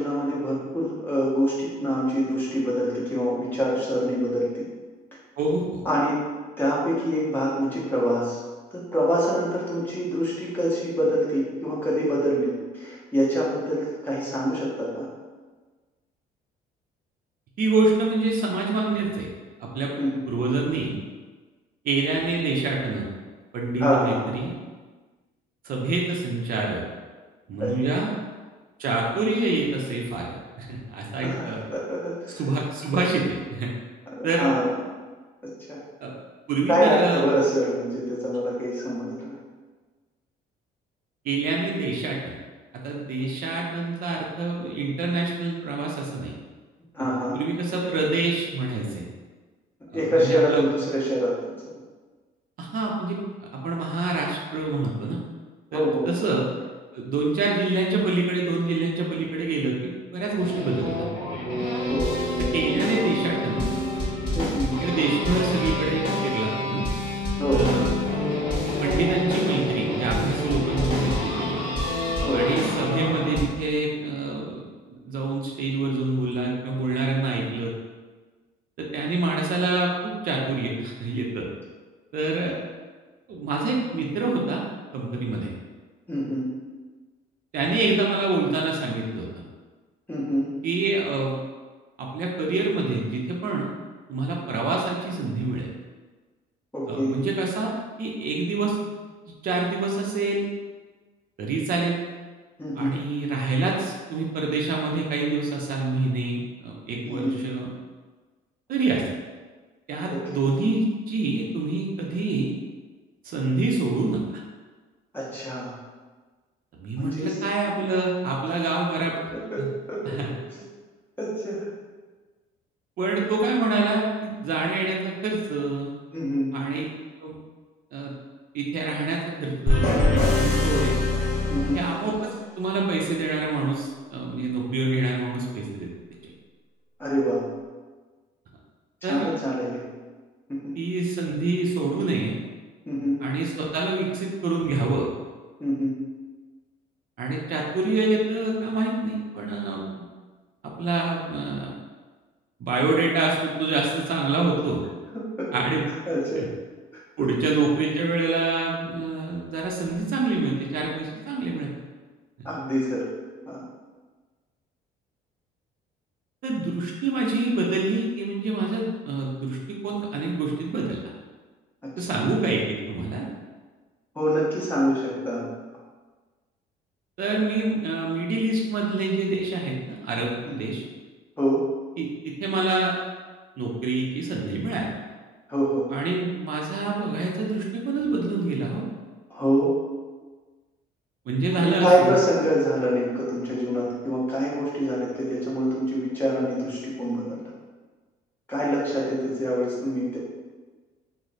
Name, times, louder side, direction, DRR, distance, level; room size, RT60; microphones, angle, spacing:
voice 1, 0.0-4.6 5.8-6.2 6.6-8.4 8.7-15.1 20.0-20.2 23.8-24.2 27.6-27.7 31.2-32.4 34.1-34.7 35.7-35.8 36.7-39.4 43.2-43.3 46.9-47.4 49.9-51.5 55.7-56.1 61.9-62.2 64.3-64.7 67.4-67.8 72.2-72.5 86.1-86.5 90.1-90.5 96.7-97.2 102.6-103.0 107.1-107.4 110.1-110.2 115.1-115.7 117.0-117.3 119.5-120.2 121.2-121.7 124.6-124.7 126.1-126.5 131.5-131.8 137.0-137.4 139.0-139.8 140.5-140.7 142.9-143.2 145.6-146.0 155.1-155.5 156.1-156.4 162.4-163.0 163.5-163.6 171.8-171.9 174.1-175.5 180.5-180.6 181.4-181.6 185.5-185.9 189.3-189.7 191.5-197.4 198.5-200.2, equal, 10° left, -6 dB, 1.0 m, -25 dB
voice 2, 5.4-5.8 17.6-19.3 19.6-19.9 20.3-21.0 21.8-23.1 23.5-24.5 25.6-26.8 27.5-28.1 28.8-31.7 32.4-33.7 34.2-34.5 36.0-36.1 36.5-37.2 41.2-42.4 42.7-46.3 47.0-47.1 47.3-49.1 49.9-50.6 52.6-53.2 53.6-55.2 55.7-56.4 56.9-60.9 62.4-63.7 64.6-66.9 67.5-67.9 68.8-71.6 72.3-74.6 75.0-77.7 78.8-81.5 82.1-82.5 83.3-84.6 84.9-85.5 87.5-89.3 90.6-91.3 92.0-93.7 94.1-95.7 96.9-98.8 99.3-100.5 101.4-102.0 102.7-107.7 108.7-109.0 109.9-112.5 113.2-114.2 116.8-119.2 119.6-119.7 120.0-120.3 123.0-125.9 126.5-126.8 127.2-127.4 127.9-128.1 128.5-131.0 131.7-135.9 139.0-139.3 140.7-142.4 143.2-145.1 147.2-150.0 150.8-151.7 152.6-154.8 155.5-155.8 156.4-156.5 157.2-161.7 166.4-171.0 172.0-173.3 177.2-180.8 182.0-182.9 183.6-184.9 185.9-188.8 191.3-192.2, right 3 dB, 55° right, -1 dB, 0.6 m, -26 dB
sound 1, 60.4-73.4, left 1 dB, 30° left, 1.5 m, -27 dB
sound 2, 129.7-132.5, left 2 dB, 45° left, 0.8 m, -23 dB
3.1 x 2.0 x 3.9 m, 1.3 s
cardioid pair, 110°, 17 cm